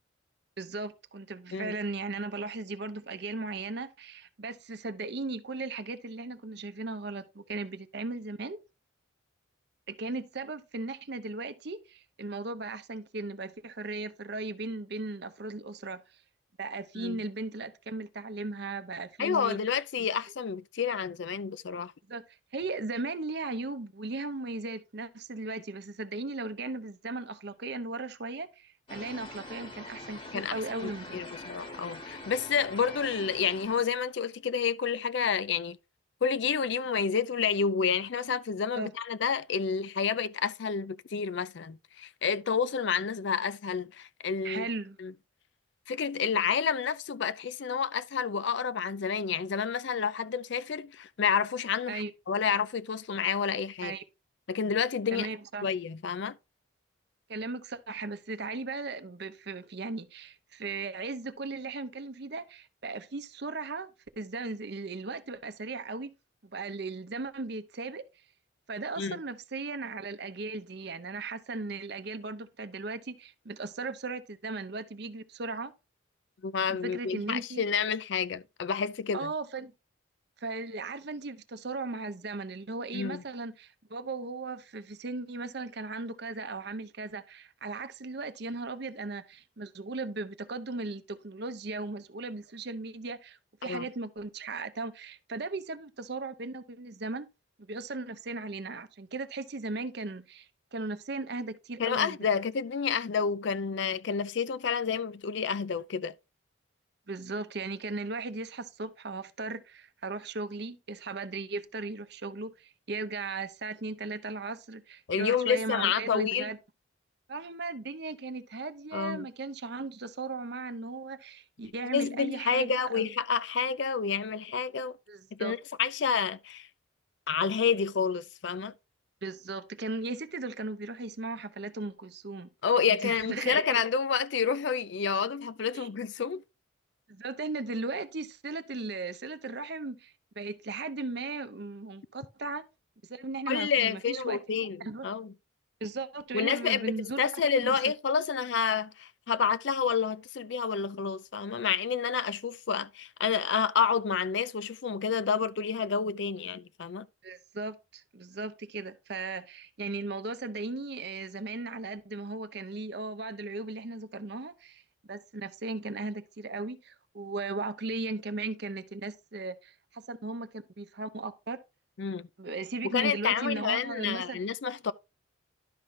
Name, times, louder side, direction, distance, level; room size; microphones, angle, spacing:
voice 1, 0.6-8.6 9.9-16.0 16.6-19.6 20.0-20.1 22.1-22.2 22.5-31.3 38.8-38.9 44.4-45.0 51.9-52.1 53.8-54.0 55.1-55.7 57.3-63.9 64.2-66.1 66.4-68.0 68.7-75.7 76.7-77.6 79.1-79.7 80.4-97.3 97.6-102.2 107.1-116.6 117.3-123.1 125.1-125.5 129.2-132.5 132.9-133.8 135.7-135.9 137.1-142.6 143.0-145.1 145.8-147.4 157.2-164.8 165.1-171.6 172.4-174.4, right 3 dB, 55° right, 0.7 m, -37 dB
voice 2, 19.2-21.9 30.3-35.8 36.2-44.7 45.0-45.1 45.9-53.9 54.5-55.3 55.6-56.4 69.0-69.2 76.4-79.3 82.9-83.2 93.7-93.9 101.8-106.1 115.1-116.5 118.9-119.2 121.9-125.0 125.3-126.7 127.3-128.7 132.6-136.4 143.5-145.3 146.3-157.1 172.0-172.3 172.9-174.9, left 6 dB, 60° left, 0.4 m, -29 dB
sound 1, 28.9-34.1, left 2 dB, 25° left, 1.5 m, -44 dB
11.5 x 5.5 x 3.2 m
head